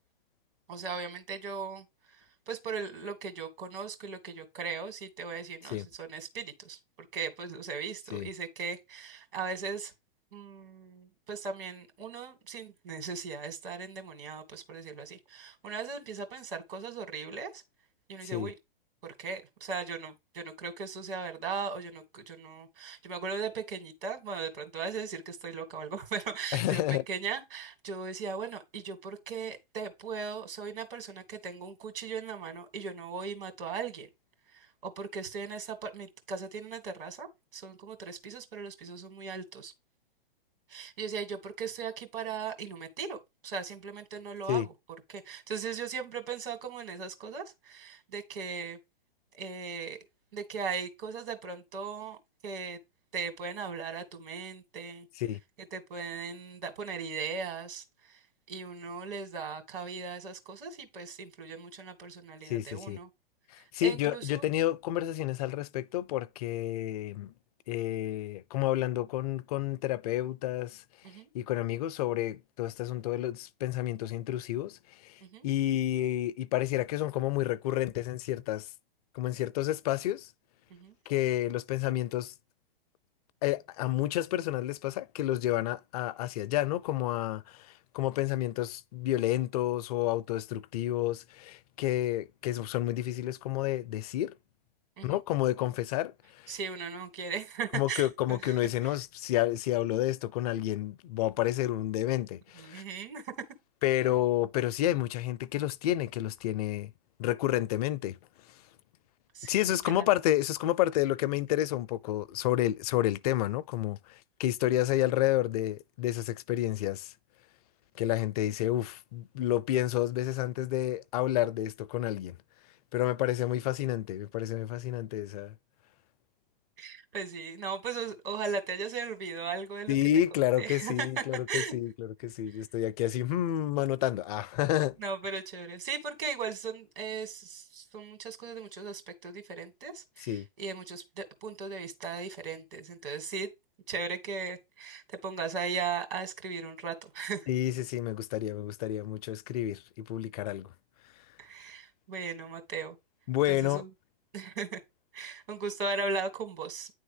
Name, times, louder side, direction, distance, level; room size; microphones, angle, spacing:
voice 1, 0.7-1.8 2.5-6.8 7.1-9.9 10.3-17.6 18.1-18.5 19.0-34.1 34.5-39.7 40.7-43.2 43.4-44.7 45.1-48.8 49.4-50.0 50.3-52.2 52.4-52.8 53.1-55.1 55.7-57.8 58.1-58.2 58.5-63.1 63.8-64.5 71.0-71.3 75.2-75.5 80.7-81.0 95.0-95.2 96.5-98.5 102.6-103.3 109.3-110.1 126.8-130.0 130.6-131.8 135.0-143.5 143.9-147.5 151.4-153.0 153.5-153.9 154.3-154.8 155.1-156.9, right 5 dB, 65° right, 2.4 m, -38 dB
voice 2, 26.5-27.0 44.5-44.7 55.2-55.4 62.4-63.0 63.7-67.3 67.7-70.8 71.3-75.1 75.4-78.7 79.1-80.3 81.1-82.3 83.4-94.3 95.0-96.6 97.7-102.8 103.8-106.9 107.2-108.2 109.4-117.1 118.0-122.4 122.9-125.5 129.9-135.0 140.2-140.4 147.5-150.7 153.3-153.8, left 13 dB, 40° left, 0.5 m, -30 dB
9.5 x 3.6 x 5.0 m
hypercardioid pair, 130°, 29 cm